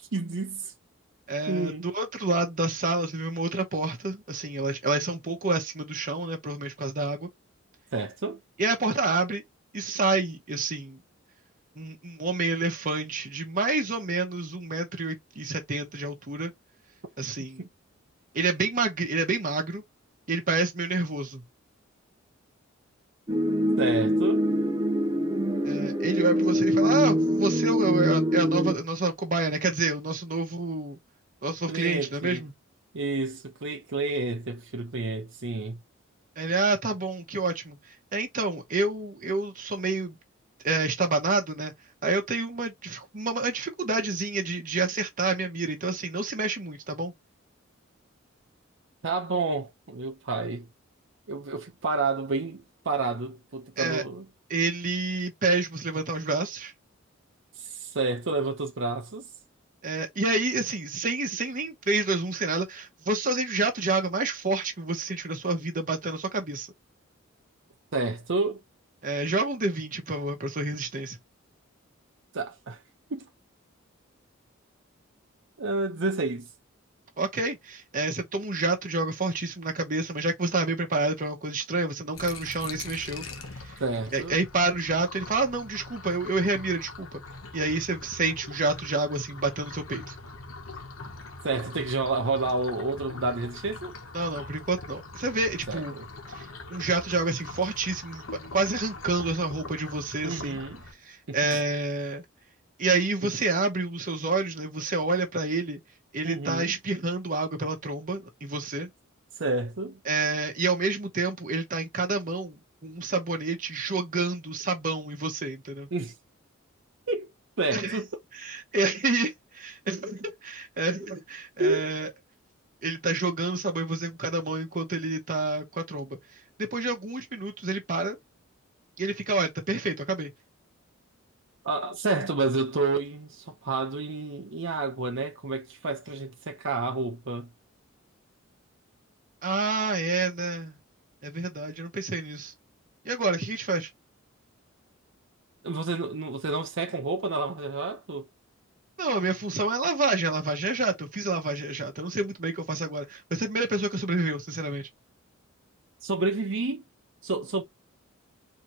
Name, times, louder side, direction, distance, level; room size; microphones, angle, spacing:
voice 1, 0.1-0.7 1.5-1.8 7.9-8.4 17.6-17.7 23.8-24.5 31.7-32.4 32.9-35.8 49.0-50.7 51.3-54.3 57.6-59.3 67.9-68.6 72.3-72.8 73.1-73.2 75.6-76.5 83.8-84.4 91.4-94.0 95.7-96.1 100.2-100.8 101.3-101.6 103.2-103.3 106.2-106.8 109.4-110.0 115.9-116.1 117.1-117.3 117.6-118.0 121.6-121.8 131.6-137.5 145.6-148.3 156.0-156.8 157.2-157.6, right 3 dB, 65° right, 0.8 m, -29 dB
voice 2, 1.3-7.3 8.6-9.4 9.7-11.0 11.8-16.5 17.2-17.6 18.3-19.8 20.3-21.4 25.6-31.0 31.4-32.5 36.4-37.8 38.1-40.2 40.6-41.7 42.0-47.1 53.8-54.0 54.5-56.7 59.8-66.7 69.0-71.2 77.2-83.3 83.6-83.8 84.1-87.2 87.5-90.2 94.1-96.0 96.3-98.3 98.5-100.6 101.0-102.2 102.8-105.8 106.1-108.9 110.1-115.9 117.7-118.0 118.4-122.1 122.8-126.2 126.6-128.2 129.0-130.3 139.4-140.8 141.2-142.5 143.0-143.9 149.0-154.9, right 3 dB, 40° right, 1.0 m, -28 dB
sound 1, 23.3-28.8, equal, 20° right, 0.6 m, -24 dB
sound 2, 82.2-100.9, left 3 dB, 90° left, 1.1 m, -43 dB
4.4 x 2.8 x 3.0 m
head